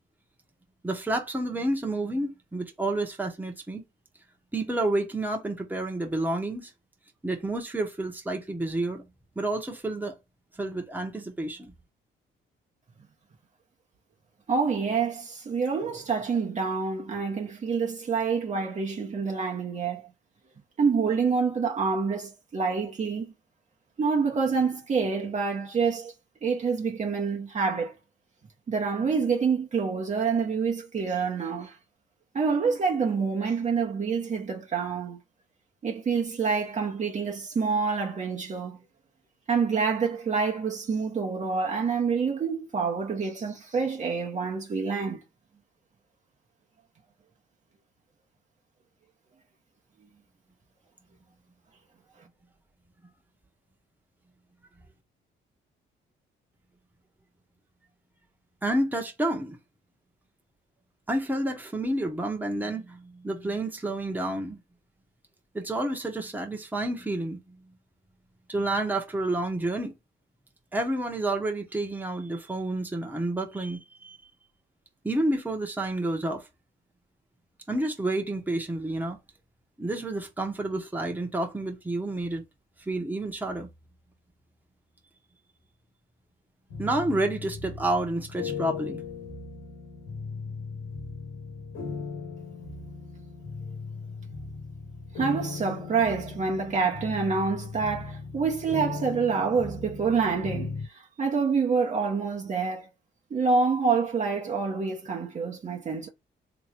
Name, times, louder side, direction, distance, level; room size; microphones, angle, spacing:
voice 1, 0.8-3.8 4.5-6.7 7.2-9.0 9.4-10.1 10.6-11.7 58.6-59.6 61.1-64.6 65.5-67.8 68.5-69.9 70.7-74.2 75.0-76.5 77.7-79.2 79.8-82.4 82.9-83.7 86.8-89.0, right 2 dB, 10° right, 1.1 m, -29 dB
voice 2, 14.5-20.1 20.8-23.3 24.0-26.1 26.4-27.9 28.7-31.7 32.3-35.2 35.8-38.8 39.5-45.2 95.1-102.9 103.3-106.1, right 5 dB, 35° right, 0.9 m, -27 dB
sound 1, 86.7-100.9, left 5 dB, 85° left, 1.3 m, -38 dB
3.4 x 3.0 x 3.5 m
cardioid pair, 90°, 20 cm